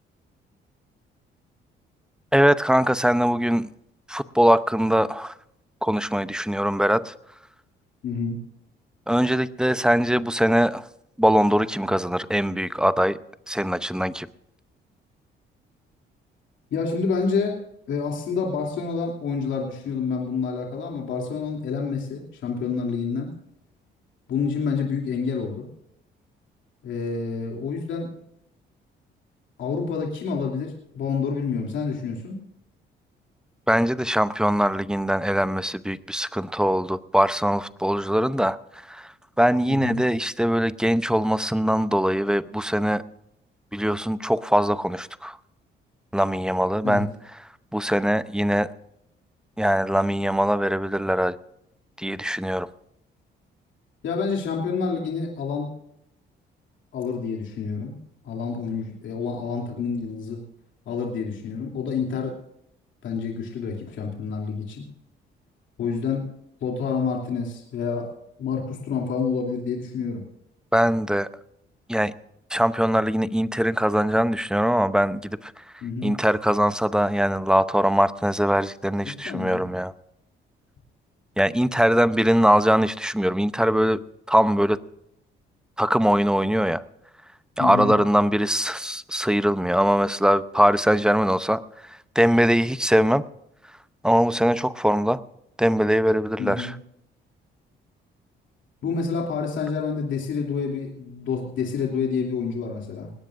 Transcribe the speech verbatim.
Evet kanka senle bugün futbol hakkında konuşmayı düşünüyorum Berat. Hı hı. Öncelikle sence bu sene Ballon d'Or'u kim kazanır? En büyük aday senin açından kim? Ya şimdi bence e, aslında Barcelona'dan oyuncular düşünüyordum ben bununla alakalı ama Barcelona'nın elenmesi Şampiyonlar Ligi'nden bunun için bence büyük engel oldu. E, o yüzden Avrupa'da kim alabilir? Ballon d'Or bilmiyorum. Sen ne düşünüyorsun? Bence de Şampiyonlar Ligi'nden elenmesi büyük bir sıkıntı oldu. Barcelona futbolcuların da. Ben Hı yine hı. de işte böyle genç olmasından dolayı ve bu sene biliyorsun çok fazla konuştuk Lamine Yamal'ı. Evet. Ben bu sene yine yani Lamine Yamal'a verebilirler ha- diye düşünüyorum. Ya bence Şampiyonlar Ligi'ni alan alır diye düşünüyorum. Alan oyuncu, e, olan alan takımın yıldızı alır diye düşünüyorum. O da Inter bence güçlü bir rakip Şampiyonlar Ligi için. O yüzden Lautaro Martinez veya Marcus Thuram falan olabilir diye düşünüyorum. Ben de yani Şampiyonlar Ligi'ni Inter'in kazanacağını düşünüyorum ama ben gidip Hı hı. Inter kazansa da yani Lautaro Martinez'e vereceklerini hiç düşünmüyorum Muhtemelen. ya. Yani Inter'den birinin alacağını hiç düşünmüyorum. Inter böyle tam böyle takım oyunu oynuyor ya. Ya Hı hı. aralarından biri s- sıyrılmıyor ama mesela Paris Saint-Germain olsa Dembele'yi hiç sevmem ama bu sene çok formda. Dembele'yi Hı hı. verebilirler. Bu mesela Paris Saint-Germain'de Desire Doué bir Do- Desire Doué diye bir oyuncu var mesela.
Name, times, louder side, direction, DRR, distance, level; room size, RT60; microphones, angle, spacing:
voice 1, 2.3-3.7 4.1-5.3 5.8-7.1 9.1-10.9 11.2-13.2 13.5-14.3 33.7-43.0 43.7-45.4 46.1-47.1 47.7-48.7 49.6-51.4 52.0-52.7 70.7-71.3 71.9-72.1 72.5-75.6 76.0-79.9 81.4-84.0 84.3-84.8 85.8-86.8 87.6-93.2 94.0-95.2 95.6-96.8, equal, 5° right, 13 dB, 0.7 m, -22 dB
voice 2, 8.0-8.4 16.7-23.3 24.3-25.7 26.8-28.1 29.6-32.4 39.7-40.0 46.8-47.0 54.0-55.7 56.9-57.9 58.2-60.4 60.8-62.4 63.0-64.8 65.8-66.3 66.6-68.1 68.4-70.3 75.8-76.1 79.1-79.7 87.6-87.9 96.4-96.7 98.8-103.1, left 5 dB, 75° left, 0 dB, 2.9 m, -28 dB
19.5 x 17.5 x 2.6 m, 0.80 s
cardioid pair, 90°, 20 cm